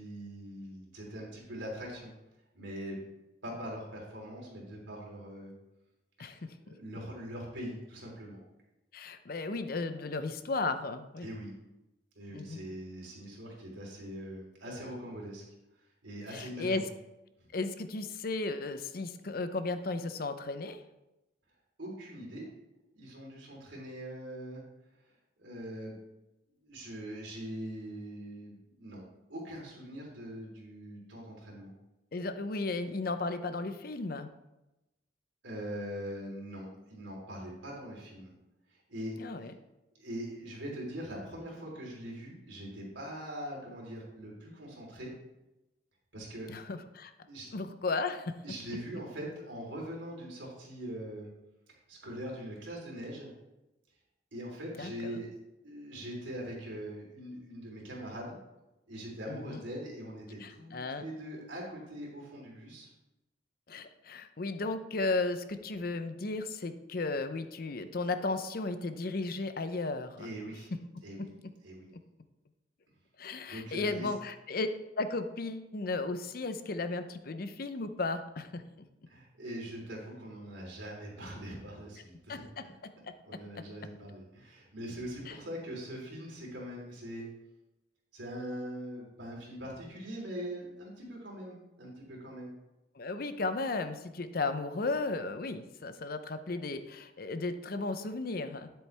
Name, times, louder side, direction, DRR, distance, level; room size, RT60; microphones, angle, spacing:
voice 1, 0.0-2.1 2.5-3.0 3.4-5.5 6.2-8.4 11.2-11.5 12.2-15.4 16.0-16.8 17.4-17.5 21.8-22.5 22.9-24.6 25.4-26.0 26.6-29.0 29.3-31.7 35.4-38.3 38.7-39.2 39.4-39.5 40.0-45.1 46.1-46.5 47.3-47.5 48.4-51.3 51.9-53.3 54.3-55.3 55.6-58.4 58.9-62.9 70.2-70.7 71.0-71.3 71.6-71.9 73.5-74.1 79.1-82.4 83.2-87.3 88.1-92.5, equal, 80° right, -3 dB, 3.4 m, -42 dB
voice 2, 6.2-6.5 8.9-11.3 12.3-12.6 16.3-16.9 17.5-20.8 32.1-34.3 39.2-39.5 46.5-47.1 47.5-48.4 54.8-55.2 59.3-59.6 60.4-61.0 63.7-70.3 70.8-70.9 73.2-74.7 75.0-78.7 82.3-82.6 85.3-85.4 93.0-98.7, left 3 dB, 50° left, 10 dB, 0.6 m, -35 dB
10.0 x 7.9 x 3.4 m, 0.96 s
head